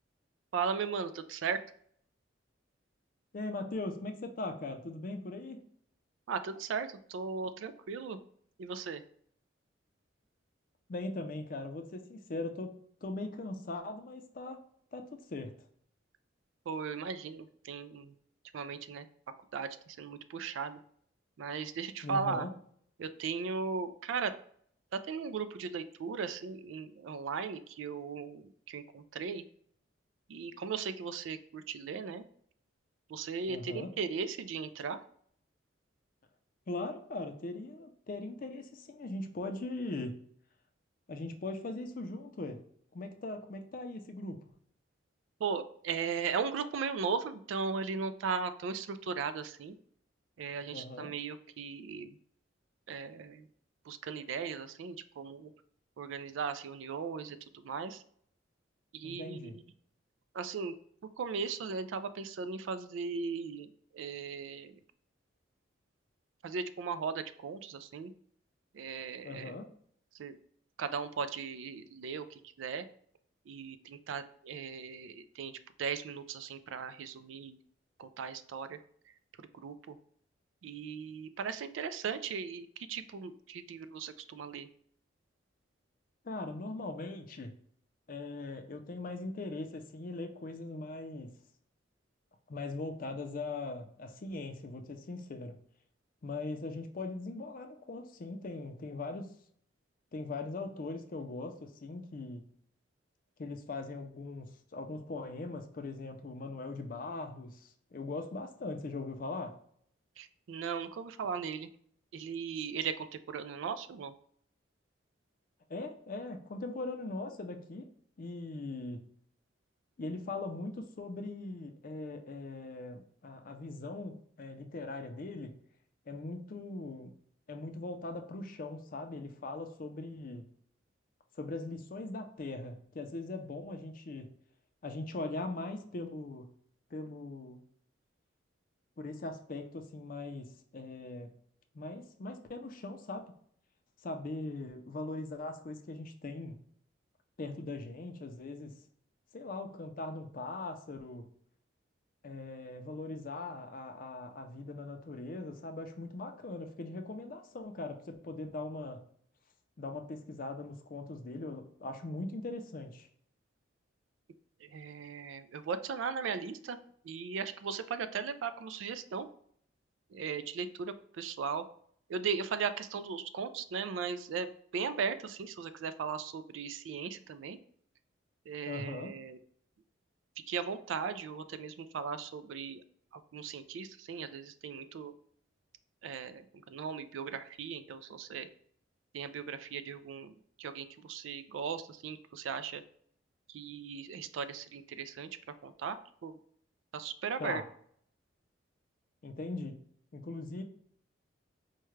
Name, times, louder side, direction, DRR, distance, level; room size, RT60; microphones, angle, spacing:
voice 1, 0.5-1.6 6.3-8.2 8.6-9.0 16.7-18.1 18.5-19.1 19.5-20.8 21.4-22.4 23.0-24.3 24.9-29.4 30.3-32.2 33.1-35.0 45.4-49.7 50.4-52.2 52.9-53.5 53.9-55.5 56.0-57.4 57.6-58.0 58.9-59.6 60.3-60.7 61.2-64.7 66.4-68.1 68.7-69.5 70.1-70.3 70.8-72.9 73.5-77.6 78.0-78.8 79.4-80.0 80.6-84.7 110.2-111.7 112.1-114.1 164.6-166.8 167.0-169.3 170.1-171.6 172.1-177.6 178.5-179.4 180.5-182.8 183.1-185.1 186.0-186.4 186.7-188.5 189.1-192.8 193.5-195.3 195.6-196.4 196.9-197.6, right 5 dB, 90° right, 12 dB, 0.3 m, -37 dB
voice 2, 3.3-5.6 10.9-12.7 13.0-14.6 14.9-15.5 22.0-22.5 33.5-33.9 36.7-40.1 41.1-42.6 42.9-44.4 50.7-51.1 59.0-59.6 69.2-69.7 86.2-87.5 88.1-91.3 92.5-95.6 96.2-99.3 100.1-102.4 103.4-109.6 115.7-117.9 118.2-119.0 120.0-125.6 126.1-127.1 127.5-130.4 131.4-134.3 134.8-136.5 136.9-137.6 139.0-141.3 141.7-143.3 144.0-146.6 147.4-148.8 149.3-151.3 152.2-159.0 159.8-163.1 178.7-179.1 197.4-197.6 199.2-199.8 200.1-200.6, left 2 dB, 45° left, 6 dB, 0.5 m, -40 dB
4.7 x 2.2 x 3.1 m, 0.62 s
head